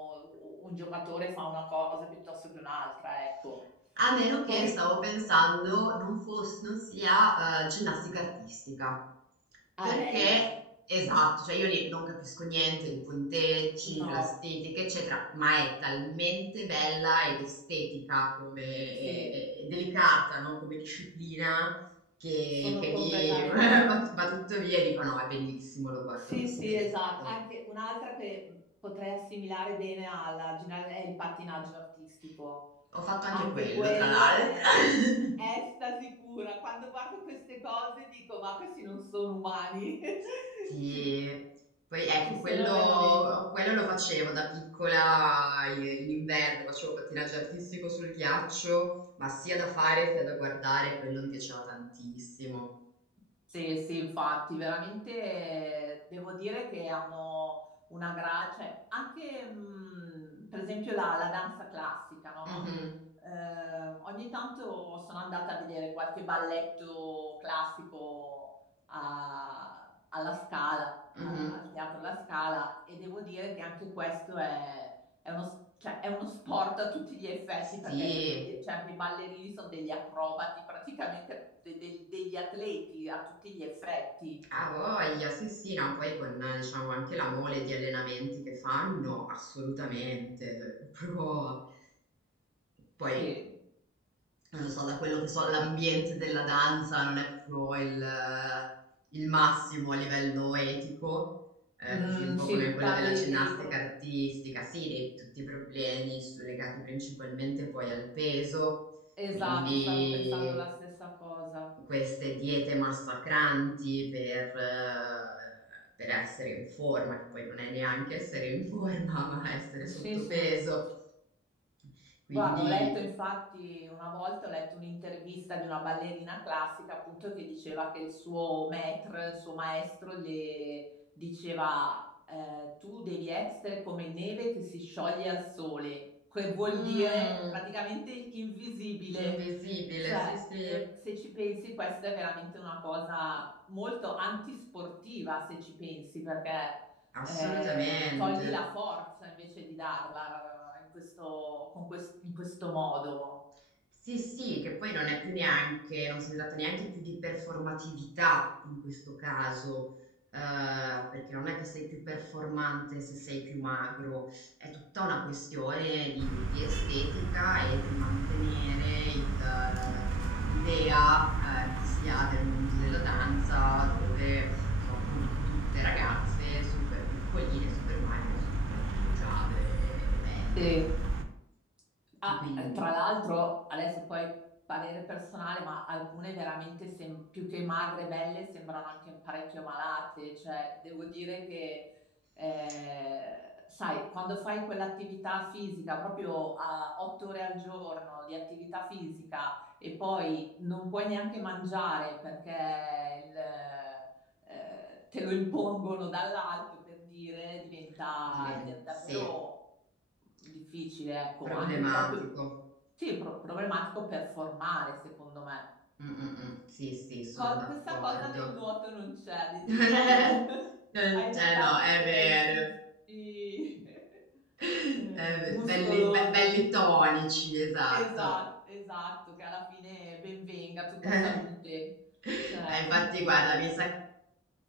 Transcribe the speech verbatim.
un giocatore fa una cosa piuttosto che un'altra, ecco. A meno che Poi, stavo pensando non fosse, non sia eh, ginnastica artistica. ah, ecco, Perché, esatto, cioè io lì non capisco niente di punteggi, no, classifiche, eccetera, ma è talmente bella ed estetica come sì, e- e delicata, no? Come disciplina che, sono che lì completamente. va, va tutto via e dico no, è bellissimo, lo guardo Sì, sì, esatto. volentieri. Anche un'altra che potrei assimilare bene alla ginnastica è il pattinaggio artistico. Ho fatto anche Anche quello, tra quella l'altro. è estasi pura. Quando guardo queste cose dico, ma questi non sono umani. Sì, poi Ci ecco, sono quello, veramente. quello lo facevo da piccola in, in inverno, facevo pattinaggio artistico sul ghiaccio, ma sia da fare sia da guardare, quello mi piaceva tantissimo. Sì, sì, infatti, veramente eh, devo dire che hanno una grazia, cioè anche mh, per esempio la, la danza classica, no? Mhm. Eh, ogni tanto sono andata a vedere qualche balletto classico a- alla Scala, a- al Mhm. Teatro alla Scala, e devo dire che anche questo è, è uno, cioè, è uno sport a tutti gli effetti, perché Sì, certi ballerini sono degli acrobati, praticamente de- de- degli atleti a tutti gli effetti. ha voglia, sì, sì, no, poi con eh, diciamo anche la mole di allenamenti che fanno, assolutamente, proprio poi Sì, non lo so, da quello che so, l'ambiente della danza non è proprio il, il massimo a livello etico, eh, così un mm, po' come sì, quello della parli dei ginnastica pro- artistica, sì, dei- tutti i problemi su- legati principalmente poi al peso, esatto, stavo pensando la quindi stessa cosa. queste diete massacranti per, eh, per essere in forma, che poi non è neanche essere in forma, ma essere Sì, sì. sottopeso. Guarda, ho letto Quindi, infatti una volta, ho letto un'intervista di una ballerina classica appunto che diceva che il suo maître, il suo maestro, le diceva eh, tu devi essere come neve che si scioglie al sole, che vuol dire mm, praticamente invisibile. invisibile, sì, Cioè, e sì. se ci pensi, questa è veramente una cosa molto antisportiva, se ci pensi, perché eh, togli la Assolutamente. forza invece di darla in questo, con quest- in questo modo. Sì, sì, che poi non è più neanche, non si tratta neanche più di performatività in questo caso, eh, perché non è che sei più performante se sei più magro, è tutta una questione di, di estetica e di mantenere il- l'idea, eh, che si ha del mondo della danza, dove sono appunto tutte ragazze super piccoline, super magre, super agiate e belle. Sì. E Ah, eh, tra quindi... l'altro, adesso poi parere personale, ma alcune veramente sem- più che magre e belle sembrano anche parecchio malate, cioè devo dire che, eh, sai, quando fai quell'attività fisica, proprio a otto ore al giorno di attività fisica e poi non puoi neanche mangiare perché il, eh, te lo impongono dall'alto, per dire, diventa da- Diven- sì, davvero difficile, ecco, anche proprio, problematico. sì, pro- problematico per formare, secondo me. Mm, mm, mm. Sì, sì, sono Co- questa cosa nel d'accordo. nuoto non c'è, ad esempio. Hai Eh no, notato è che vero. sì, sì. Eh, Eh, belli, be- belli muscolosi. tonici, esatto. Esatto, esatto, che alla fine ben venga, tutta salute. Eh, Cioè, infatti, guarda, mi sa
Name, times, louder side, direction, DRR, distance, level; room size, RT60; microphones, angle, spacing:
voice 1, 0.0-3.6 4.5-4.7 9.8-10.4 13.8-14.3 19.0-19.3 22.6-23.8 26.2-28.6 28.8-32.1 32.4-32.6 33.3-34.7 35.4-41.0 42.3-43.2 53.5-57.5 57.9-61.9 62.2-62.6 63.2-67.7 67.9-68.5 68.9-69.9 70.1-70.9 71.2-74.9 75.2-75.5 75.8-81.2 81.6-84.4 93.2-93.4 101.9-103.7 109.2-111.7 119.8-120.5 122.3-130.8 131.2-132.0 132.3-136.0 136.3-139.3 140.0-140.4 140.6-146.7 147.2-153.4 180.6-180.8 182.2-184.3 184.7-191.8 192.4-199.5 199.8-204.1 204.5-209.5 210.4-212.2 213.0-215.6 217.4-220.6 221.1-222.6 223.1-224.2 225.0-226.7 227.9-231.8 232.5-233.0, left 1 dB, 5° right, -4 dB, 0.5 m, -37 dB
voice 2, 4.0-9.0 9.8-10.4 10.9-21.7 22.2-26.8 32.9-35.3 40.7-41.4 41.9-48.9 49.2-52.6 62.5-62.9 71.2-71.5 77.9-78.4 84.5-88.3 88.6-91.5 93.0-93.3 94.5-98.7 99.1-101.2 101.8-105.0 105.4-108.7 109.3-110.6 111.9-120.0 120.3-120.8 122.3-122.9 136.6-137.6 139.1-140.8 147.1-148.5 154.1-159.8 160.3-170.0 170.4-171.6 172.0-174.4 174.9-177.0 177.3-178.3 178.7-180.7 182.4-182.7 208.3-208.7 209.1-209.3 211.4-212.5 216.0-216.5 216.8-217.6 217.9-218.5 219.7-220.4 220.9-222.7 224.6-228.3 231.0-231.4 232.2-233.8, right 1 dB, 55° right, -1 dB, 0.7 m, -31 dB
sound 1, 166.2-181.2, right 2 dB, 75° right, 0.3 m, -31 dB
2.5 x 2.3 x 3.3 m, 0.73 s
head